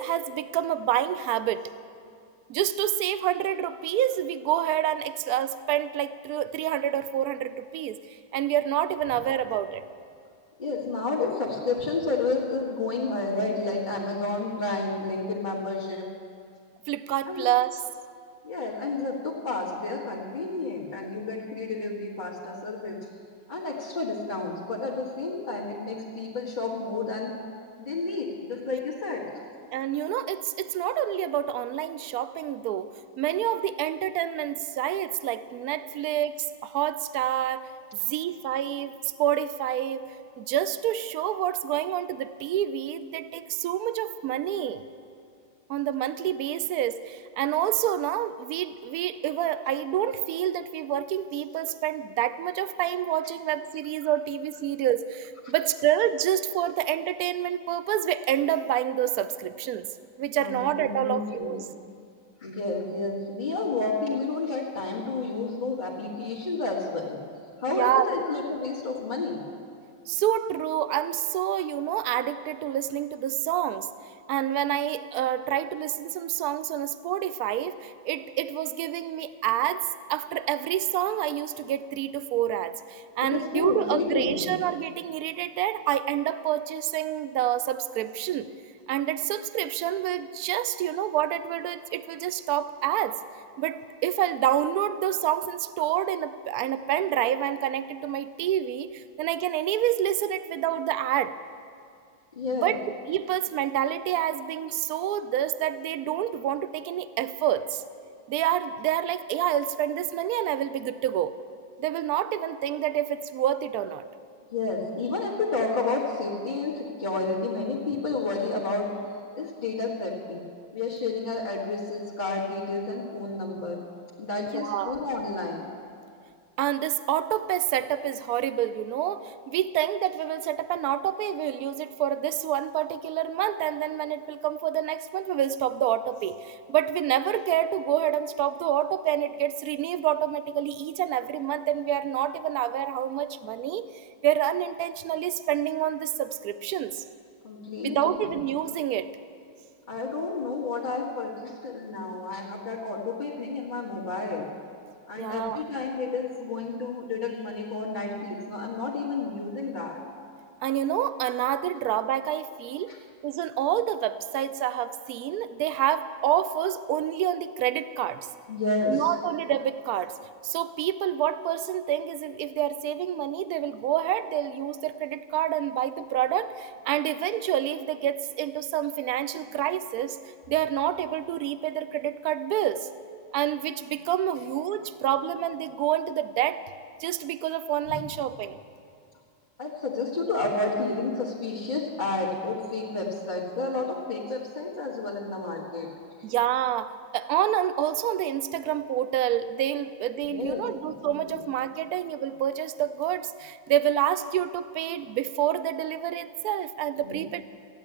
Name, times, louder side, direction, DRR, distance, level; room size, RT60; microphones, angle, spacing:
voice 1, 0.0-1.6 2.5-8.0 8.3-9.8 16.9-17.8 29.7-37.7 38.0-40.0 40.4-44.8 45.7-59.9 60.2-61.6 67.7-68.1 70.1-73.9 74.3-88.5 88.9-93.2 93.6-101.4 102.6-107.8 108.3-111.4 111.8-114.0 124.5-125.0 126.6-147.0 147.8-149.1 155.2-155.6 160.6-162.9 163.2-168.3 168.9-170.2 170.4-180.2 180.5-182.9 183.3-186.6 187.0-188.6 196.2-207.4, right 11 dB, 70° right, 13 dB, 0.9 m, -28 dB
voice 2, 10.6-16.1 17.3-17.5 18.4-23.0 23.5-27.3 27.8-29.3 60.4-61.6 62.4-67.2 67.6-69.4 83.3-84.5 102.3-102.8 114.5-118.9 119.3-120.4 120.7-123.8 124.2-125.7 147.4-148.4 149.9-154.5 155.1-160.0 168.5-169.1 187.9-188.0 189.6-195.9 200.2-201.4 207.0-207.2, left 3 dB, 25° left, -6 dB, 1.6 m, -30 dB
14.5 x 9.8 x 8.6 m, 2.3 s
omnidirectional pair, 2.1 m